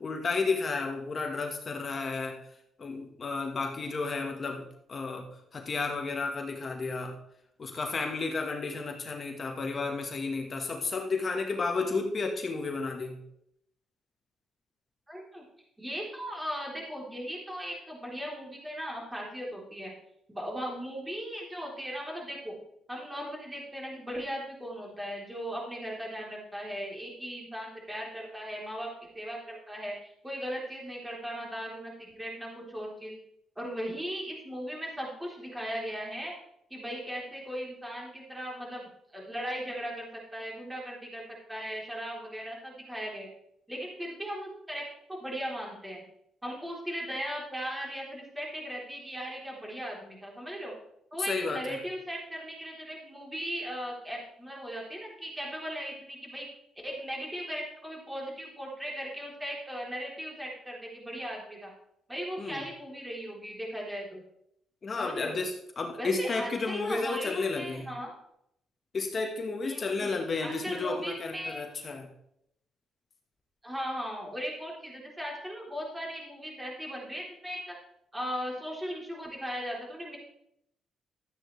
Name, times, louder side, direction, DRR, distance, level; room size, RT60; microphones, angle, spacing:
voice 1, 0.0-2.4 2.8-7.2 7.6-13.2 51.2-51.8 62.4-62.6 64.8-67.9 68.9-72.1, left 4 dB, 40° left, 3 dB, 1.4 m, -32 dB
voice 2, 15.1-15.4 15.8-19.9 20.3-22.6 22.9-33.2 33.6-36.3 36.7-41.2 41.5-43.3 43.7-46.0 46.4-50.7 51.1-56.5 56.8-61.7 62.1-64.2 65.0-65.4 66.0-68.1 69.6-70.1 70.4-71.6 73.6-77.8 78.1-80.2, equal, 10° right, -2 dB, 3.4 m, -38 dB
12.5 x 8.7 x 3.2 m, 0.75 s
cardioid pair, 90°, 0 cm